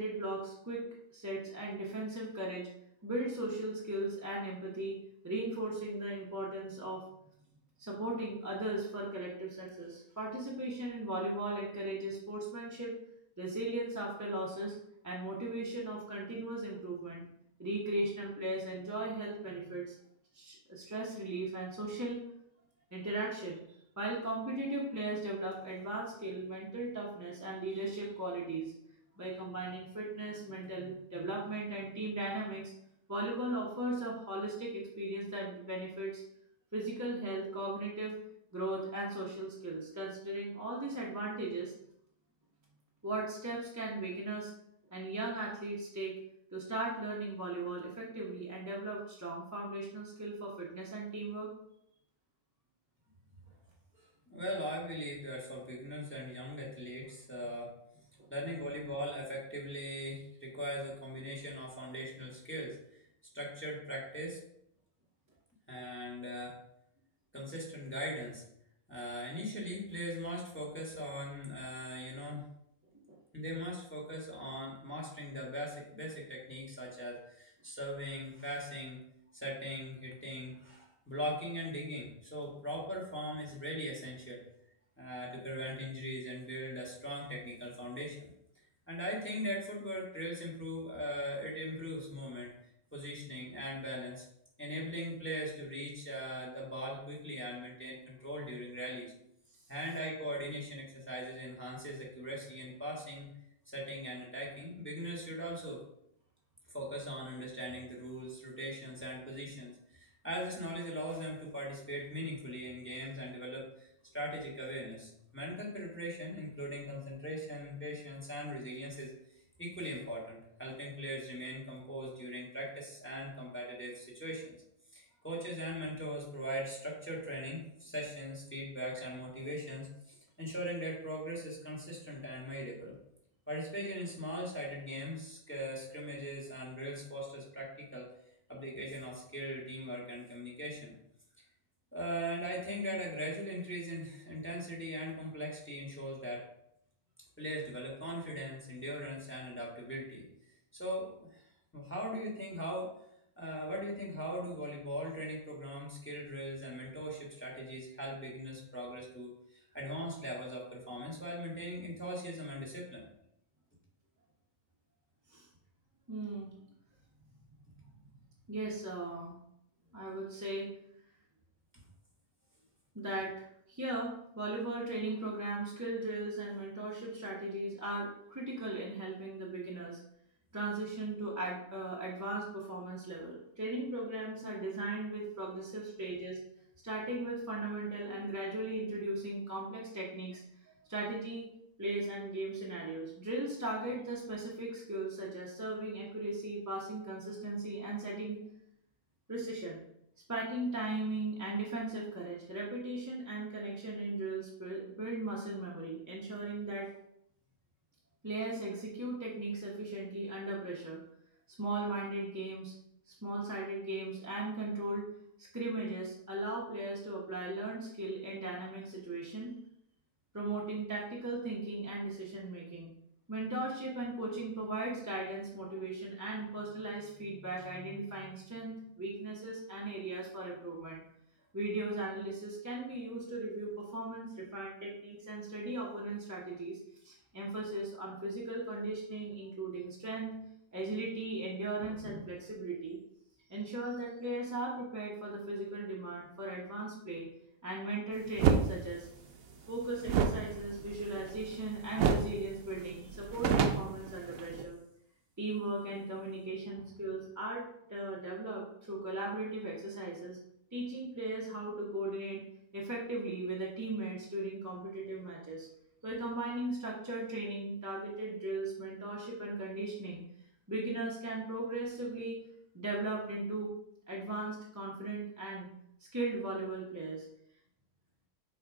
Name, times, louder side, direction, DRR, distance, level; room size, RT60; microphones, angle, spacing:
voice 1, 0.0-2.7 3.0-5.0 5.2-7.0 7.8-13.0 13.4-14.7 15.0-17.3 17.6-20.0 20.3-22.2 22.9-23.6 24.0-28.7 29.2-32.7 33.1-36.2 36.7-38.2 38.5-41.7 43.0-44.5 44.9-46.2 46.5-51.5 58.2-58.3 73.1-73.2 165.3-165.5 166.1-166.5 168.5-169.4 169.9-170.7 172.9-180.0 180.5-186.4 186.8-191.5 191.8-198.4 199.3-199.8 200.3-206.9 208.2-211.0 211.6-212.7 213.1-215.1 215.5-219.6 220.3-222.9 223.3-231.0 231.5-240.3 240.7-243.0 243.5-247.3 247.6-249.1 249.7-254.8 255.4-260.4 260.7-262.4 262.7-265.7 266.0-270.2 270.7-272.4 272.7-273.7 274.1-275.7 276.0-277.3, right 2 dB, 15° right, -4 dB, 0.8 m, -38 dB
voice 2, 54.0-57.7 58.3-63.0 63.3-64.4 65.7-66.6 67.3-68.4 68.9-72.5 73.3-79.0 79.3-84.4 85.0-88.3 88.9-92.5 92.9-94.2 94.6-99.1 99.7-103.3 103.7-105.8 106.7-119.1 119.6-124.6 124.9-132.9 133.5-138.1 138.5-141.0 141.9-146.4 147.4-150.2 150.7-152.9 153.4-159.3 159.7-163.0 241.8-242.2, equal, 10° left, -2 dB, 1.5 m, -40 dB
sound 1, 248.4-248.7 250.0-251.6 252.0-252.4 252.7-252.8 253.1-254.6, right 6 dB, 75° right, 1.0 m, -28 dB
6.4 x 3.4 x 4.8 m, 0.75 s
omnidirectional pair, 1.5 m